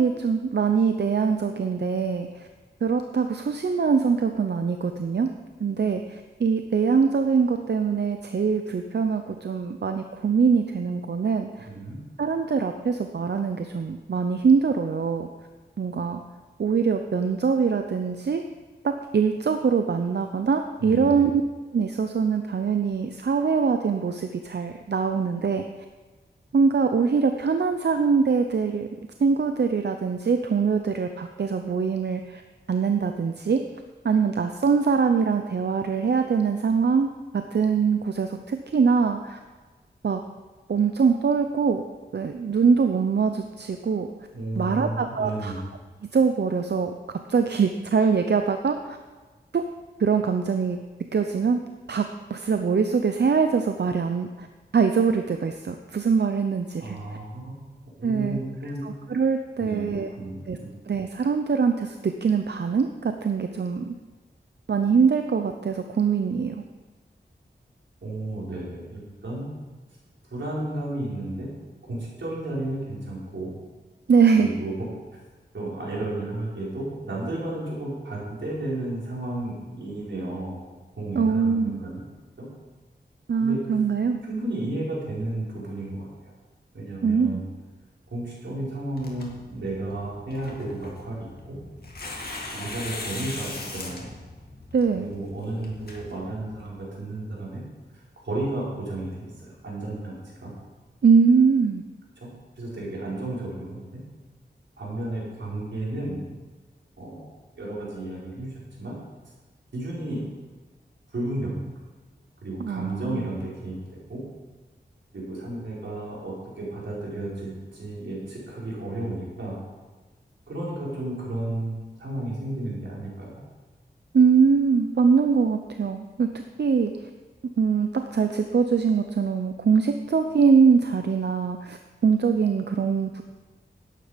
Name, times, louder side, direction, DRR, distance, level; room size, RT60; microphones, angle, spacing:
voice 1, 0.0-2.5 2.8-5.3 5.6-11.7 12.2-15.3 15.8-16.2 16.6-18.4 18.8-21.4 21.7-25.7 26.5-28.9 29.2-32.4 32.7-33.6 34.0-39.4 40.0-40.2 40.7-41.8 42.1-44.1 44.6-45.5 46.1-46.9 47.3-49.0 49.5-49.6 50.0-50.8 51.1-51.6 51.9-54.5 54.7-57.0 58.0-58.4 58.8-60.1 60.5-60.6 60.9-63.9 64.7-66.6 74.1-74.5 81.1-81.8 83.3-84.2 87.0-87.4 94.7-95.1 101.0-101.8 112.6-113.2 124.1-126.3 126.6-126.9 127.6-133.2, right 5 dB, 65° right, 6 dB, 0.7 m, -23 dB
voice 2, 11.6-12.0 20.8-21.3 44.3-45.6 56.8-59.0 59.5-60.7 68.0-69.5 70.3-71.5 71.9-73.5 74.4-74.7 75.5-80.5 81.0-82.0 82.4-82.5 83.4-83.6 84.2-86.3 86.7-87.5 88.1-91.6 92.5-94.1 94.9-97.6 97.9-100.5 102.2-102.3 102.6-104.0 104.8-106.2 107.0-107.2 107.5-109.0 109.7-110.2 111.1-111.6 112.4-113.8 114.1-114.2 115.1-119.6 120.5-123.4, right 1 dB, 85° right, -6 dB, 4.8 m, -33 dB
Tearing, 89.0-96.7, left 2 dB, 55° left, 2.3 m, -40 dB
12.0 x 10.0 x 5.1 m, 1.3 s
wide cardioid pair, 75°, 18 cm